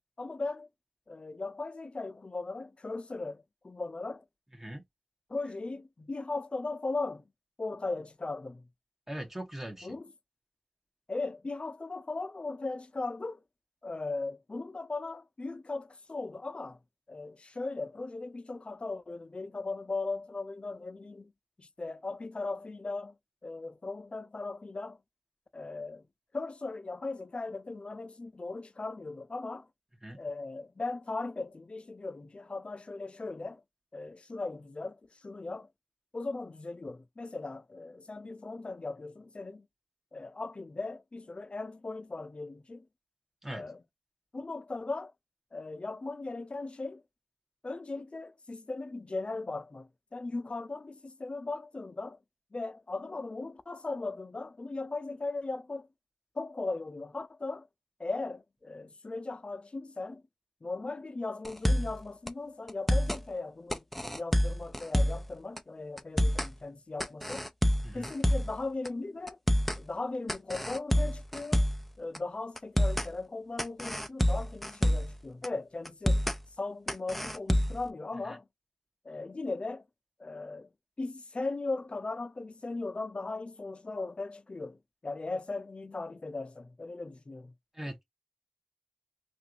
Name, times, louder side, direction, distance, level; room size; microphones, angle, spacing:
voice 1, 0.2-0.7 1.1-4.2 5.3-7.2 7.6-8.7 9.8-10.1 11.1-13.4 13.8-16.8 17.1-21.3 21.6-23.2 23.4-25.0 25.5-26.1 26.3-29.7 30.2-33.6 33.9-35.7 36.1-39.7 40.1-42.9 43.5-43.8 44.3-45.1 45.5-47.0 47.6-52.2 52.5-55.9 56.3-57.7 58.0-60.2 60.6-63.9 64.1-67.5 67.9-69.4 69.8-71.7 72.0-76.2 76.6-78.4 79.0-79.9 80.2-80.7 81.0-87.5, left 3 dB, 65° left, 0.6 m, -38 dB
voice 2, 9.1-9.9 30.0-30.2 43.4-43.6 67.8-68.1 87.8-88.0, right 1 dB, 20° right, 1.5 m, -40 dB
sound 1, 61.4-62.0 62.3-62.4 62.7-63.2 63.7-65.3 65.6-65.7 66.0-66.5 67.0-68.6 68.8-68.9 69.3-69.8 70.3-71.9 72.1-72.2 72.6-73.1 73.6-75.2 75.4-75.5 75.8-76.4 76.9-77.8, equal, 5° left, 0.6 m, -27 dB
3.3 x 2.6 x 2.9 m
wide cardioid pair, 40°, 2 cm